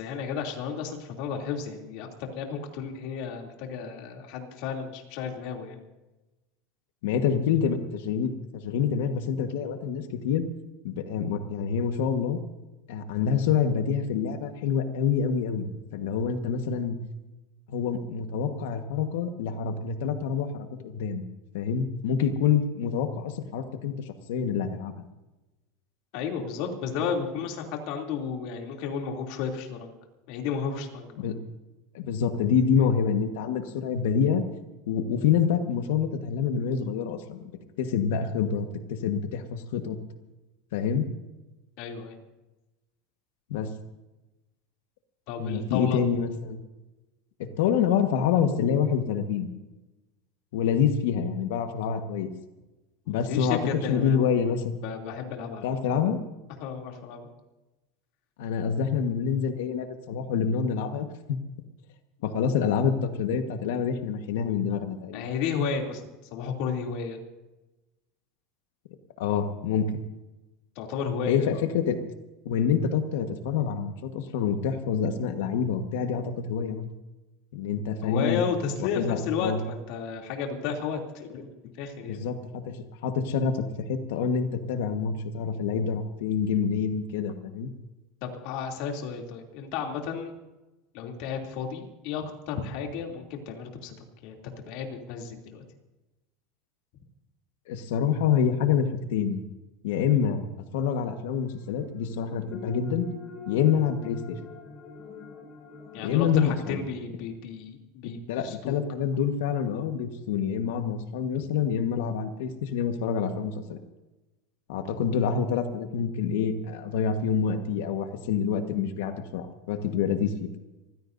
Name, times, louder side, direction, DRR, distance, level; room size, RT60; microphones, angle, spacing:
voice 1, 0.0-5.8 26.1-29.9 30.3-31.2 41.8-42.2 45.3-46.0 53.1-54.3 54.8-55.7 56.6-57.3 65.1-66.0 66.3-67.2 70.7-71.5 78.0-82.2 88.2-90.3 90.9-94.4 94.7-95.6 105.9-108.7, left 6 dB, 60° left, 2 dB, 2.9 m, -33 dB
voice 2, 7.0-10.5 10.8-12.4 12.9-17.0 17.7-21.2 21.5-24.9 31.2-31.4 31.9-34.4 34.9-37.5 37.8-40.0 40.7-41.1 43.5-43.7 45.4-46.6 47.4-49.5 50.5-52.3 53.1-53.6 53.9-54.8 55.6-56.2 58.4-61.4 62.2-65.3 69.2-70.0 71.3-72.0 72.4-76.9 77.5-78.4 78.8-79.6 82.1-87.7 97.7-99.4 99.8-100.5 100.7-103.1 103.5-104.2 106.0-106.8 108.0-113.8 114.7-120.5, left 7 dB, 80° left, 7 dB, 1.4 m, -27 dB
sound 1, 102.0-106.9, left 3 dB, 25° left, 4.9 m, -43 dB
26.5 x 15.5 x 2.7 m, 1.1 s
supercardioid pair, 150°, 0 cm